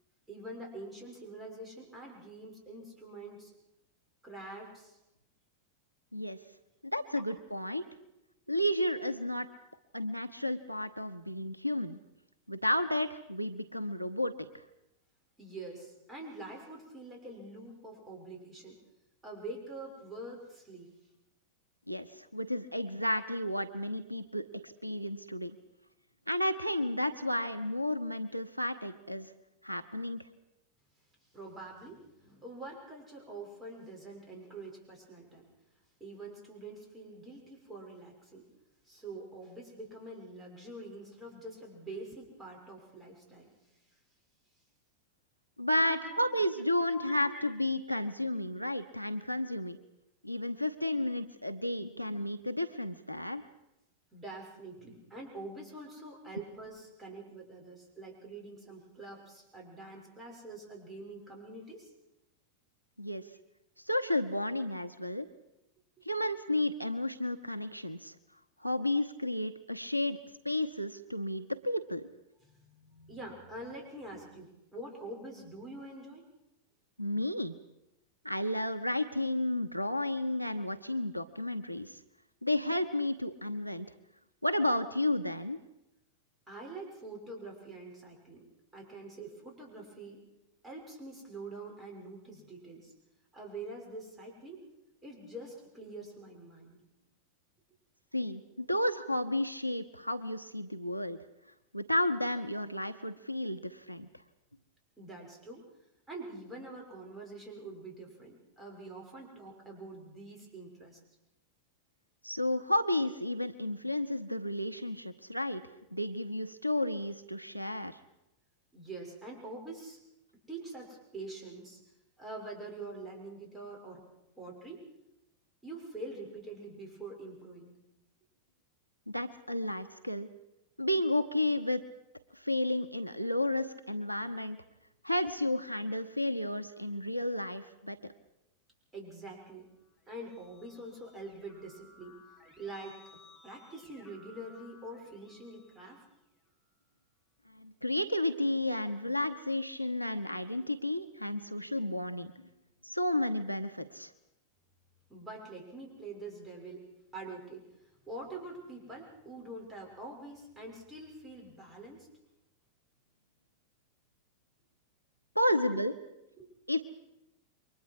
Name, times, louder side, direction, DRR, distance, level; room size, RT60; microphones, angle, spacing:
voice 1, 0.3-3.5 4.2-5.0 15.4-18.8 19.2-20.9 31.3-35.5 36.0-38.4 38.8-43.5 45.9-46.2 46.9-47.4 54.1-61.9 66.0-66.1 72.4-76.2 86.5-88.5 88.7-90.2 90.6-92.9 93.3-94.6 95.0-96.8 105.0-105.6 106.1-111.0 118.7-120.0 120.5-121.8 122.2-124.0 124.4-124.9 125.6-127.8 138.9-139.7 140.1-142.2 142.6-146.0 155.1-156.9 157.1-157.7 158.1-162.1 165.6-165.8 166.4-166.5, right 2 dB, 15° right, 0 dB, 6.7 m, -45 dB
voice 2, 6.8-7.9 8.5-9.5 9.9-12.0 12.5-14.6 21.9-25.6 26.3-29.3 29.6-30.3 45.6-49.8 50.2-53.4 63.0-63.2 63.8-65.3 66.0-68.1 68.6-70.2 70.4-72.1 77.0-77.5 78.2-82.0 82.4-83.9 84.4-85.6 98.1-101.2 101.7-104.1 112.2-115.6 115.9-118.0 129.1-130.3 130.8-131.8 132.3-134.6 135.0-138.0 147.5-152.3 152.8-154.1 165.3-165.9 166.7-166.8, left 1 dB, 90° right, 13 dB, 0.9 m, -32 dB
Keyboard (musical), 139.9-146.5, left 2 dB, 5° left, 6.4 m, -60 dB
29.0 x 23.5 x 4.9 m, 0.90 s
figure-of-eight pair, 90°, 0 cm